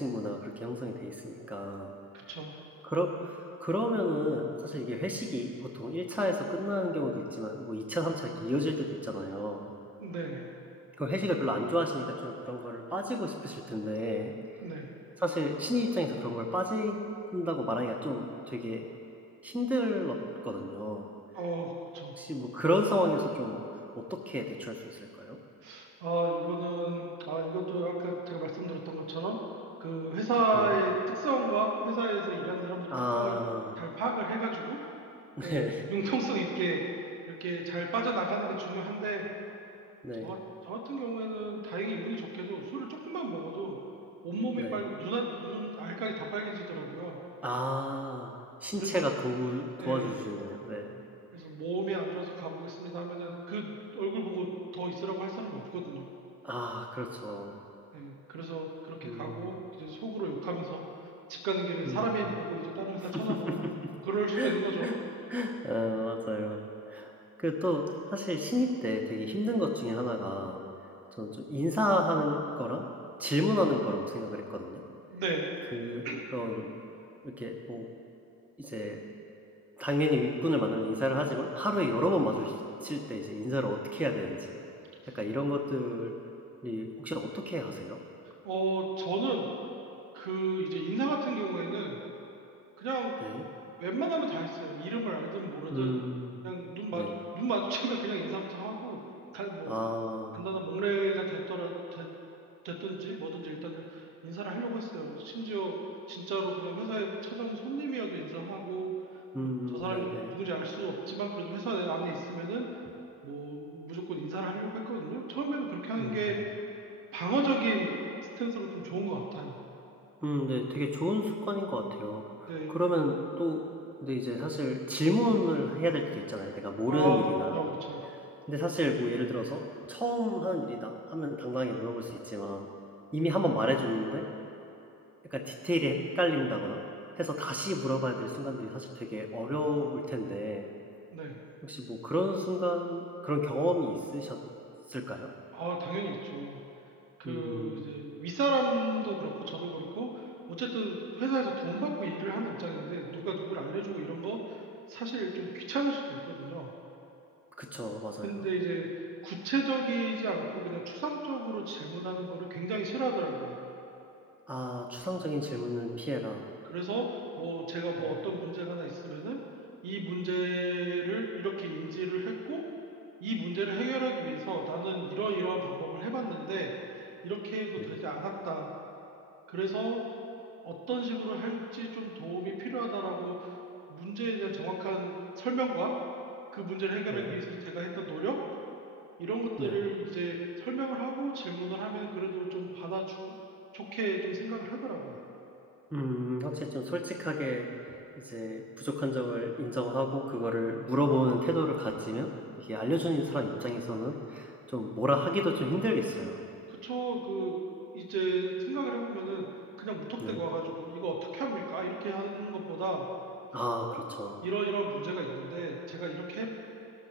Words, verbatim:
문화가 그렇게 형성이 돼 있으니까. 그쵸. 그러 그러면은 사실 이게 회식이 보통 일 차에서 끝나는 경우도 있지만 뭐 이 차, 삼 차 이렇게 이어질 때도 있잖아요. 네. 그 회식을 별로 안 좋아하시니까 좀 그런 거를 빠지고 싶으실 텐데 네. 사실 신입 입장에서 그런 걸 빠진다고 말하기가 좀 되게 힘들었거든요. 어 그쵸. 혹시 뭐 그런 상황에서 좀 어떻게 대처할 수 있을까요? 아 이거는 아 이것도 아까 제가 말씀드렸던 것처럼 그 네. 회사의 특성과 회사에서 일하는 사람들의 특성을 잘 아. 파악을 해 가지고 예 네. 융통성 있게 이렇게 잘 빠져나가는 게 중요한데 저 같 네. 저 같은 경우에는 다행히 운이 좋게도 술을 쪼끔만 먹어도 온몸이 빨 네. 눈알 눈 알까지 다 빨개지더라고요. 아 그래서 신체가 도울 예. 도와주시는군요. 네. 그래서 "몸이 안 좋아서 가 보겠습니다." 하면은 그 얼굴 보고 더 있으라고 할 사람이 없거든요. 아 그렇죠. 예. 그래서 그렇게 가고 음. 이제 속으로 욕하면서 집 가는 길에 사람이 음. 없고 이제 다른 회사 찾아보고 그럴 수도 있는 거죠. 아 맞아요. 그 또 사실 신입 때 되게 힘든 것 중에 하나가 저는 좀 인사하는 거랑 질문하는 거라고 생각을 했거든요. 네. 그런 이렇게 뭐 이제 당연히 윗분을 만나면 인사를 하지만 하루에 여러 번 마주칠 때 이제 인사를 어떻게 해야 되는지 약간 이런 것들이 혹시 어떻게 하세요? 어 저는 그 이제 인사 같은 경우에는 그냥 네. 웬만하면 다 했어요. 이름을 알든 모르든 음. 그냥 눈 마주 네. 눈 마주치면 그냥 인사부터 하고 간 뭐 아. 간단한 목례가 됐더라 됐 됐든지 뭐든지 일단은 인사를 하려고 했어요. 심지어 진짜로 그냥 회사에 찾아온 손님이어도 인사하고 저 음 사람이 네네. 누군지 알 수 없지만 그래도 회사 내 안에 있으면은 뭐 무조건 인사를 하려고 했거든요. 처음에는 그렇게 하는 게 음. 방어적인 스탠스로 좀 좋은 것 같아요. 음 네. 되게 좋은 습관인 것 같아요. 네. 그러면 또 근데 이제 사실 질문을 해야 될 때도 있잖아요, 내가 모르는 아 일이나. 그쵸, 그쵸. 근데 사실 뭐 예를 들어서 처음 하는 일이다 하면 당당하게 물어볼 수 있지만 이미 한 번 말해 줬는데 약간 디테일이 헷갈린다거나 해서 다시 물어봐야 될 순간들이 사실 되게 어려울 텐데 네. 혹시 뭐 그런 순간 그런 경험이 있으셨을까요? 아 당연히 있죠. 그 이제 음. 윗사람도 그렇고 저도 그렇고 어쨌든 회사에서 돈 받고 일을 하는 입장인데 누가 누구를 알려주고 이런 거 사실 좀 귀찮을 수도 있거든요. 그쵸. 근데 맞아요. 이제 구체적이지 않고 그냥 추상적으로 질문하는 거를 굉장히 싫어하더라고요. 아 추상적인 질문은 피해라. 그래서 뭐 제가 뭐 네. 어떤 문제가 하나 있으면은 이 문제를 이렇게 인지를 했고 이 문제를 해결하기 위해서 나는 이러이러한 방법을 해 봤는데 이렇게 해도 되지 네. 않았다. 그래서 어떤 식으로 할지 좀 도움이 필요하다라고 문제에 대한 정확한 설명과 그 문제를 해결하기 네. 위해서 제가 했던 노력 이런 네. 것들을 이제 설명을 하고 질문을 하면 그래도 좀 받아주 좋게 좀 생각을 하더라고요. 음 확실히 좀 솔직하게 이제 부족한 점을 인정하고 그거를 물어보는 태도를 가지면 이게 알려주는 사람 입장에서는 좀 뭐라 하기도 좀 힘들겠어요. 그쵸. 그 이제 생각을 해 보면은 그냥 무턱대고 와 네. 가지고 "이거 어떻게 합니까?" 이렇게 하는 것보다 아 그렇죠. "이러이러한 문제가 있는데 제가 이렇게 해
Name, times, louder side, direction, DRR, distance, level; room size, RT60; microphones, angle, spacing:
voice 1, 0.0-2.0 2.8-9.7 11.0-14.3 15.2-17.0 17.3-18.8 19.4-21.1 22.2-25.4 30.5-30.7 32.9-33.8 35.4-35.8 40.0-40.4 44.6-44.8 47.4-51.0 56.4-57.6 59.0-59.5 61.8-62.0 63.0-63.9 64.3-64.9 65.3-67.1 67.4-70.6 71.2-72.9 73.2-74.8 75.7-76.1 76.3-76.7 77.2-77.9 78.6-79.1 79.8-84.5 85.1-86.1 86.6-88.0 93.2-93.4 95.7-96.4 96.9-97.1 99.7-100.5 109.3-110.3 116.0-116.3 120.2-123.6 124.0-127.6 128.5-132.7 133.1-134.2 135.3-136.8 137.2-140.7 141.6-144.4 144.9-145.3 147.2-147.9 157.6-158.5 164.5-166.5 168.0-168.2 177.8-177.9 187.1-187.3 189.6-189.8 195.9-202.3 202.6-206.5 210.2-210.4 213.5-214.4, equal, 5° right, 2 dB, 1.1 m, -32 dB
voice 2, 10.0-10.5 14.6-14.9 21.3-22.2 25.6-29.4 29.8-33.4 33.8-34.8 35.4-35.6 35.9-36.8 37.3-39.2 40.2-40.4 40.6-43.8 44.2-47.2 48.8-49.1 49.8-50.1 51.3-56.1 57.9-60.8 61.3-63.6 64.0-64.9 75.1-75.5 76.0-76.2 85.0-85.2 88.4-89.5 90.1-92.0 92.8-93.1 93.8-96.0 96.4-97.1 97.3-99.0 99.3-99.7 100.3-102.1 102.6-105.8 106.1-108.9 109.4-112.8 113.2-116.4 117.1-118.0 118.4-119.6 122.5-122.7 126.9-127.2 127.5-128.0 141.1-141.4 145.5-146.6 147.2-156.7 158.2-158.9 159.2-163.5 166.6-169.4 169.8-172.6 173.2-178.7 179.5-180.0 180.6-183.6 183.9-185.9 186.5-188.4 189.2-193.3 193.7-195.2 206.7-207.6 207.9-209.5 209.8-213.1 213.5-214.0 214.4-216.5, right 2 dB, 65° right, 1 dB, 1.0 m, -33 dB
18.0 x 6.6 x 4.3 m, 2.9 s
figure-of-eight pair, 45°, 46 cm